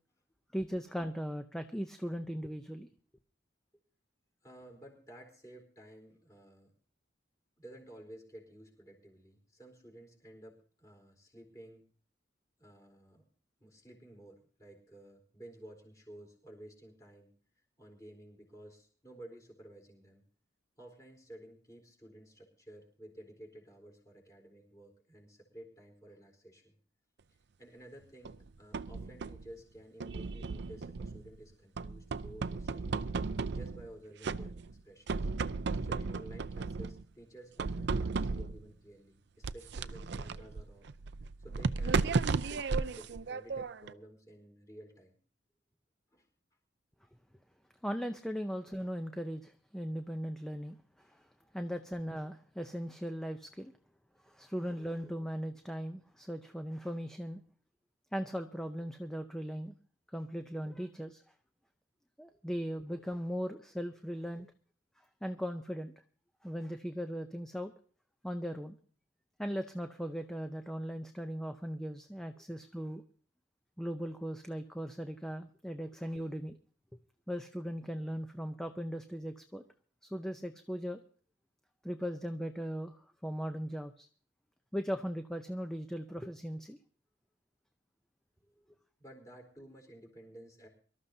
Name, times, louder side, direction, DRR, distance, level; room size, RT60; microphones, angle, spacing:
voice 1, 0.5-2.9 47.8-51.3 51.5-53.7 54.2-57.4 58.1-59.8 60.1-61.2 62.2-64.5 65.2-65.9 66.4-67.7 68.2-68.8 69.4-73.0 73.8-76.6 77.3-79.6 80.0-81.0 81.8-84.1 84.7-86.8, equal, 5° left, 6 dB, 0.6 m, -38 dB
voice 2, 4.4-6.7 7.6-11.8 12.6-13.2 13.6-17.3 17.8-20.2 20.8-26.7 27.6-33.0 33.5-35.3 35.8-40.9 41.4-45.1 46.1-46.2 54.3-54.4 62.3-62.4 72.3-72.4 88.4-90.7, right 1 dB, 20° left, 1 dB, 4.2 m, -53 dB
Scratch Glass, 28.3-29.5 30.0-31.4 31.8-33.9 34.2-34.8 35.1-37.0 37.6-38.7 39.4-43.9, right 4 dB, 65° right, 0.5 m, -35 dB
24.0 x 13.5 x 2.7 m, 0.43 s
head